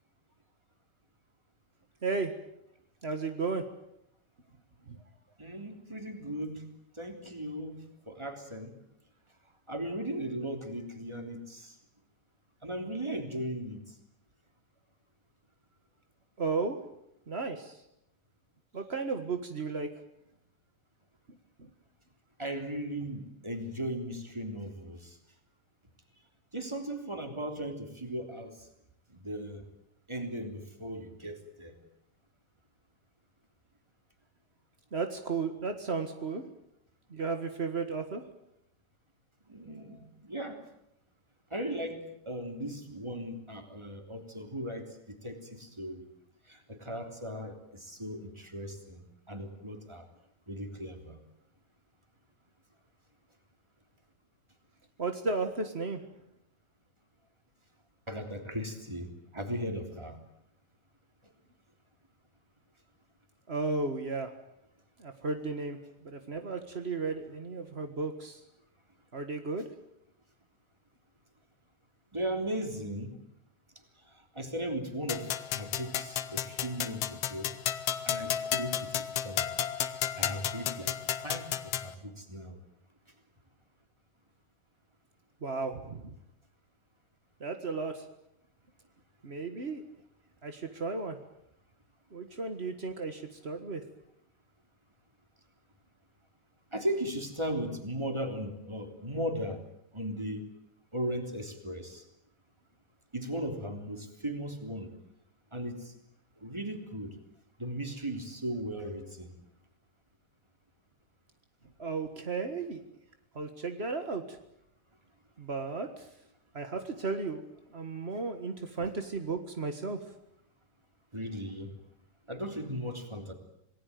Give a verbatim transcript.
Hey, how's it going? Mm, pretty good. Thank you for asking. I've been reading a lot lately and it's and I'm really enjoying it. Oh, nice. What kind of books do you like? I really enjoy mystery novels. There's something fun about trying to figure out the ending before you get there. That's cool. That sounds cool. Do you have a favorite author? Yeah, I really like um, this one uh, uh, author who writes detective story. The character is so interesting and the plot are really clever. What's the author's name? Agatha Christie, have you heard of her? Oh, yeah. I've heard the name, but I've never actually read any of her books. Are they good? They're amazing. I started with one of her books a few months ago and I couldn't put it down. I have read like five of her books now. Wow, that's a lot. Maybe I should try one. Which one do you think I should start with? I think you should start with Murder on uh, Murder on the Orient Express. It's one of her most famous one and it's really good. The mystery is so well written. Okay, I'll check that out. But I have to tell you, I'm more into fantasy books myself. Really, I don't read much fantasy.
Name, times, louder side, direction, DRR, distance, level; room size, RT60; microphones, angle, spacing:
voice 1, 2.0-2.3 3.0-3.6 4.9-5.0 16.4-16.8 17.3-17.8 18.7-19.9 21.6-21.7 34.9-36.4 37.1-38.2 55.0-56.0 63.5-64.3 65.0-65.8 66.0-68.4 69.1-69.7 85.4-86.1 87.4-88.0 89.2-89.8 90.4-91.2 92.1-93.8 111.8-112.8 113.3-114.4 115.4-116.0 116.5-117.5 117.7-120.0, right 4 dB, 55° right, 7 dB, 0.7 m, -34 dB
voice 2, 5.4-6.7 6.9-8.7 9.7-11.7 12.6-13.9 22.4-25.2 26.5-28.7 29.1-29.7 30.1-31.7 39.5-40.6 41.5-46.1 46.5-50.1 50.5-51.2 58.1-60.2 72.1-73.2 74.1-77.5 78.0-78.9 79.2-79.5 80.2-82.6 96.7-99.6 99.9-100.4 100.9-102.0 103.1-104.9 105.5-105.9 106.4-107.2 107.6-109.3 121.1-121.7 122.3-123.3, equal, 10° right, 5 dB, 3.0 m, -37 dB
sound 1, 75.1-81.9, left 10 dB, 60° left, 1.7 m, -33 dB
27.5 x 19.0 x 9.4 m, 0.79 s
omnidirectional pair, 3.9 m